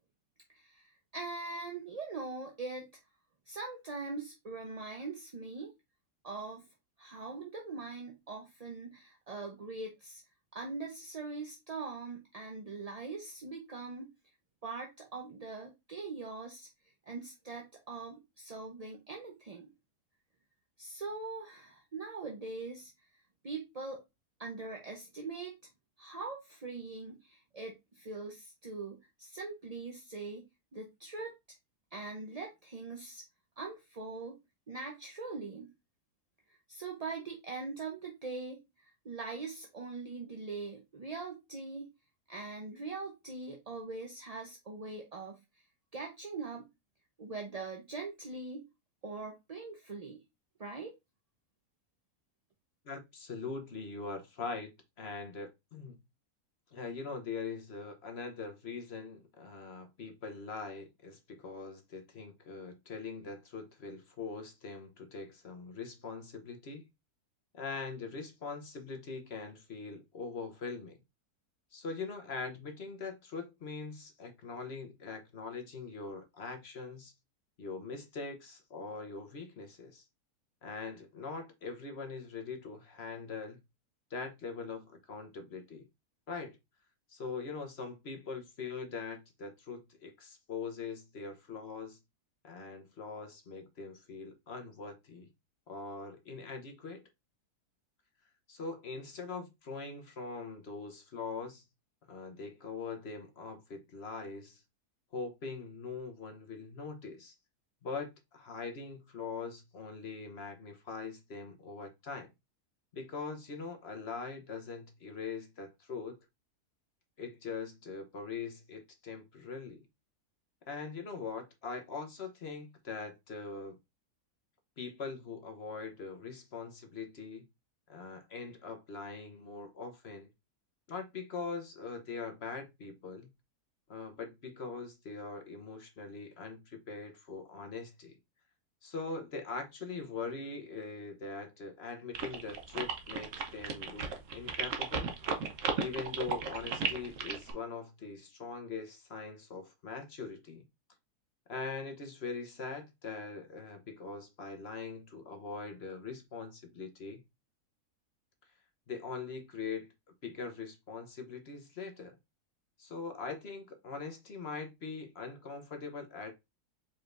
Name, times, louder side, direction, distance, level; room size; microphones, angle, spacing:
voice 1, 0.5-2.9 3.5-5.7 6.2-6.7 7.0-10.2 10.5-14.1 14.6-16.7 17.1-19.7 20.8-22.9 23.4-24.0 24.4-25.5 26.0-31.3 31.9-33.2 33.6-34.4 34.7-35.7 36.5-41.9 42.3-45.4 45.9-46.7 47.2-48.6 49.0-50.2 50.6-50.9, right 3 dB, 35° right, 0.7 m, -42 dB
voice 2, 52.8-56.0 56.7-66.8 67.5-71.0 71.7-77.1 77.6-80.0 80.6-83.6 84.1-85.9 86.3-86.6 87.1-92.0 92.4-95.3 95.7-97.0 98.5-101.6 102.1-104.6 105.1-107.3 107.8-112.3 112.9-116.2 117.2-119.8 120.7-123.8 124.8-127.5 127.9-130.3 130.9-133.3 133.9-138.2 138.8-144.1 144.3-145.1 145.8-150.6 151.5-157.2 158.9-159.9 160.2-162.1 162.8-166.3, left 4 dB, 50° left, 1.0 m, -42 dB
sound 1, 142.1-147.5, right 6 dB, 55° right, 1.2 m, -35 dB
4.9 x 4.3 x 2.5 m
omnidirectional pair, 1.7 m